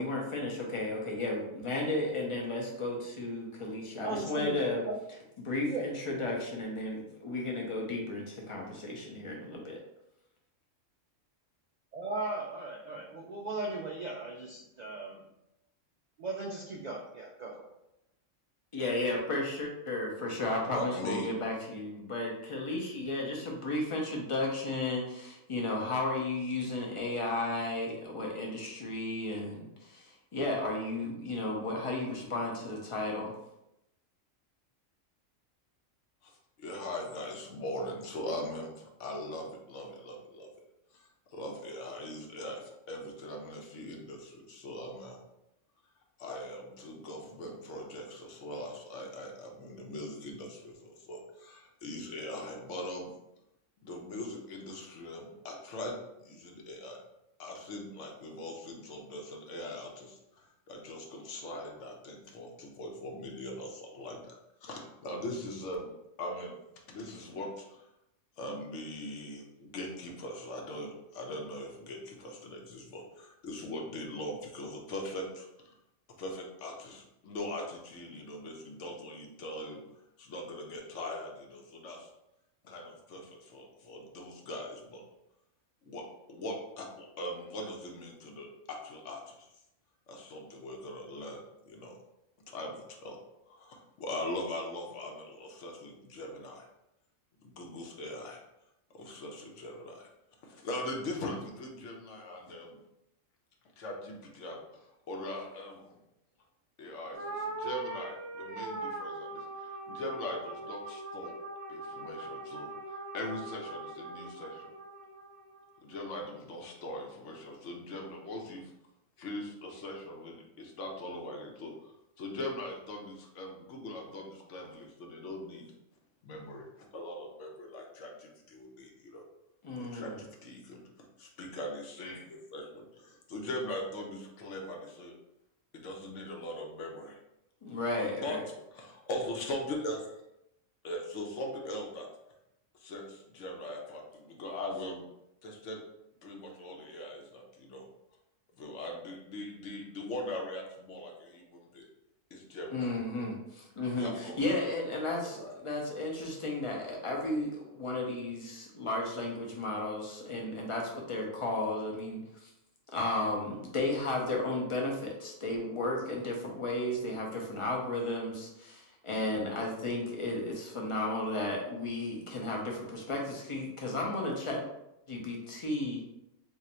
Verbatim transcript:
We weren't finished. Okay, okay, yeah, land it, and then let's go to Kalisha. I just wanted a brief introduction, and then we're gonna go deeper into the conversation here in a little bit. Uh, all right, all right. Well, well anyway, yeah, I just, um, well, then just keep going. Yeah, go. Yeah, yeah, for sure, for sure. I promise we'll get back to you. But Kalishi, yeah, just a brief introduction. You know, how are you using A I? What industry? And yeah, are you, you know, what? How do you respond to the title? Yeah, hi, nice morning. So I mean, I love it, love it, love it, love it. I love A I. It's, yeah, everything. I'm in a few industries, so I'm. Uh, I am to government projects as well as I, I am in the music industry, so I use A I. But um, the music industry, um, I tried using A I. I've seen, like we've all seen some, there's an A I artist that just got signed, I think, for two point four million or something like that. Now this is, uh, I mean, this is what um, the gatekeepers, I don't, I don't know if gatekeepers still exist, but this is what they love, because the perfect perfect artist, no attitude, you know, basically does what you tell him, it's not gonna get tired, you know, so that's kind of perfect for, for those guys. But what what um, what does it mean to the actual artists? That's something we're gonna learn, you know, time will tell. Well, I love, I love, I'm obsessed with Gemini, Google's A I, I'm obsessed with Gemini. Now the difference between Gemini and um, ChatGPT or um, A I is Gemini, the main difference on this, Gemini does not store information, so every session is a new session. Gemini does not store information, so Gemini, once you've finished a session, when it starts all over again. So, so Gemini has done this, and Google has done this cleverly, so they don't need memory, a lot of memory like ChatGPT will need, you know. Mm. ChatGPT, you can speak and it's saying the session. So Gemini has done this cleverly, so it doesn't need a lot of memory. Right. But also something else, uh, so something else that sets Gemini apart, because I've um, tested pretty much all the A Is that, you know, and the, the, the, the one that reacts more like a human being is Gemini. Mm-hmm. Mm-hmm. Yeah, and, and that's, that's interesting that every one of these large language models, and, and that's what they're called, I mean, Um, they have their own benefits. They work in different ways. They have different algorithms. And I think it is phenomenal that we can have different perspectives, because I'm on a ChatGPT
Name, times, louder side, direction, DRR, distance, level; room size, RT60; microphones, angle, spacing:
voice 1, 0.0-4.8 5.4-9.8 18.7-33.3 129.6-130.2 137.6-138.4 152.7-162.5 162.9-174.7 175.1-176.1, left 2 dB, 35° left, -1 dB, 0.5 m, -34 dB
voice 2, 4.0-4.6 4.9-5.0 5.7-5.8 11.9-15.2 16.2-17.7, right 2 dB, 90° right, -2 dB, 0.3 m, -37 dB
voice 3, 20.7-21.3 36.2-40.5 40.9-45.2 46.2-53.1 53.8-57.0 57.4-64.4 64.6-65.9 66.2-66.6 66.9-67.9 68.4-75.7 76.2-79.8 80.2-82.1 82.6-85.0 85.9-89.5 90.1-91.4 91.7-92.0 92.5-93.2 93.5-96.7 97.4-98.4 98.9-100.1 100.4-102.8 103.8-106.0 106.8-111.3 111.7-114.7 115.8-118.6 119.2-125.7 126.2-126.7 126.9-129.2 129.9-130.8 131.2-135.1 135.7-137.2 138.2-138.4 138.7-140.2 140.8-142.1 142.7-145.0 145.4-145.8 146.2-147.9 148.5-151.9 152.3-153.0 154.0-154.5 155.2-155.5, left 1 dB, 75° left, 1 dB, 1.0 m, -41 dB
sound 1, 107.1-115.7, right 2 dB, 60° right, 1.0 m, -41 dB
2.7 x 2.5 x 4.2 m, 0.86 s
omnidirectional pair, 1.3 m